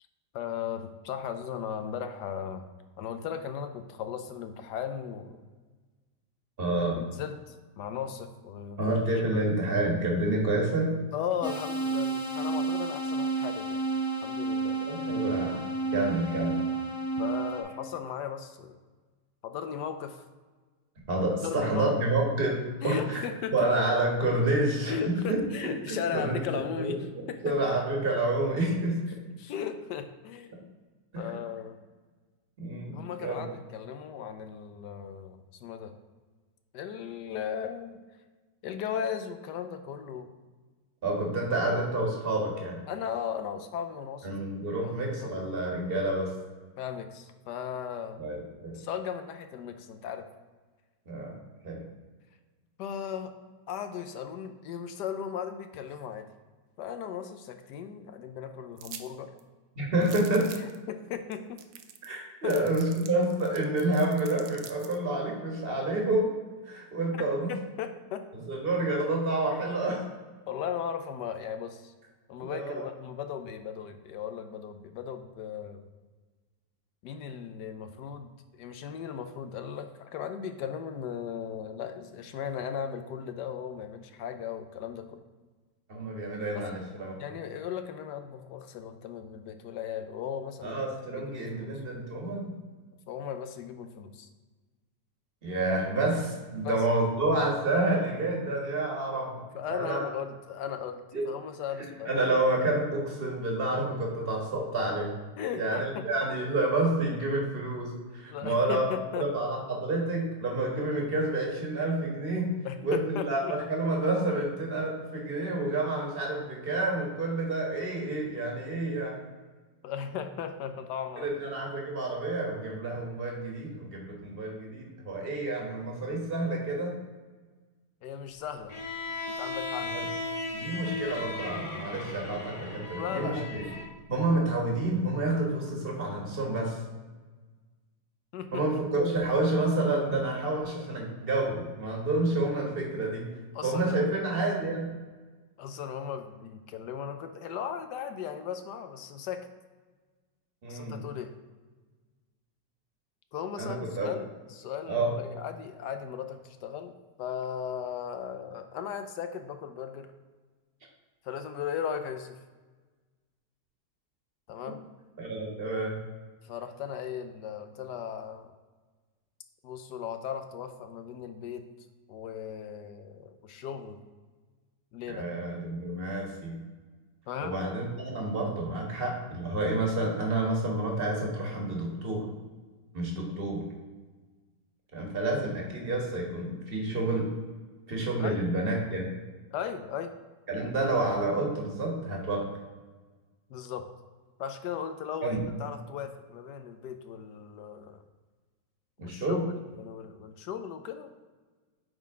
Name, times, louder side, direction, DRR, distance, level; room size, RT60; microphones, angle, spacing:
voice 1, 0.3-2.6 3.0-5.4 7.0-8.9 9.3-9.4 11.1-13.8 14.2-14.8 17.2-18.8 19.4-20.2 21.4-21.9 22.8-23.5 24.9-27.0 27.3-27.5 29.4-30.7 31.2-31.8 32.9-35.9 36.7-38.0 38.6-40.3 42.9-44.3 44.8-45.3 46.8-48.2 48.8-50.3 52.8-53.3 53.7-56.3 56.8-59.3 60.9-61.6 62.4-62.8 67.5-68.2 70.5-71.9 72.3-75.9 77.0-85.2 86.5-86.7 87.2-91.8 93.1-94.3 96.6-96.8 99.5-101.0 101.3-102.4 105.4-106.1 108.3-109.3 112.6-113.6 119.8-121.4 128.0-128.7 129.4-129.9 133.0-133.5 138.3-138.6 143.5-144.1 145.6-149.5 150.7-151.3 153.3-160.1 161.2-162.4 164.5-164.8 166.4-168.5 169.6-171.6 172.1-174.0 174.9-175.3 177.3-177.6 188.2-188.4 189.5-190.1 193.5-193.9 194.4-198.0 199.0-199.4 199.7-201.1, left 8 dB, 85° left, 8 dB, 1.2 m, -37 dB
voice 2, 6.6-7.0 8.8-10.9 14.9-15.6 15.9-16.6 21.1-23.2 23.5-26.4 26.8-29.0 31.1-31.3 32.6-33.5 41.0-42.8 44.2-46.3 48.2-48.8 51.1-51.4 51.6-51.8 59.7-60.5 62.0-66.3 66.7-67.5 68.5-70.0 72.4-72.8 85.9-87.1 90.6-92.5 95.4-100.0 101.1-101.3 102.0-105.1 105.5-108.9 109.2-112.5 112.8-119.2 121.2-127.0 129.9-130.0 130.5-133.6 134.1-136.8 138.5-144.9 150.6-151.0 153.6-154.1 154.9-155.1 165.2-166.0 175.1-176.6 177.4-182.3 182.9-183.7 184.9-187.3 187.9-189.1 190.5-192.4 195.2-195.4 199.0-199.4, right 2 dB, 35° right, 0 dB, 1.5 m, -29 dB
sound 1, 11.4-17.6, right 3 dB, 5° right, 0.6 m, -31 dB
sound 2, 58.8-59.1 59.4-59.5 60.0-60.8 61.3-61.4 61.6-62.1 62.5-65.0, right 9 dB, 70° right, 0.8 m, -45 dB
Bowed string instrument, 128.7-133.9, left 3 dB, 45° left, 0.5 m, -36 dB
8.6 x 3.8 x 3.6 m, 1.3 s
omnidirectional pair, 1.8 m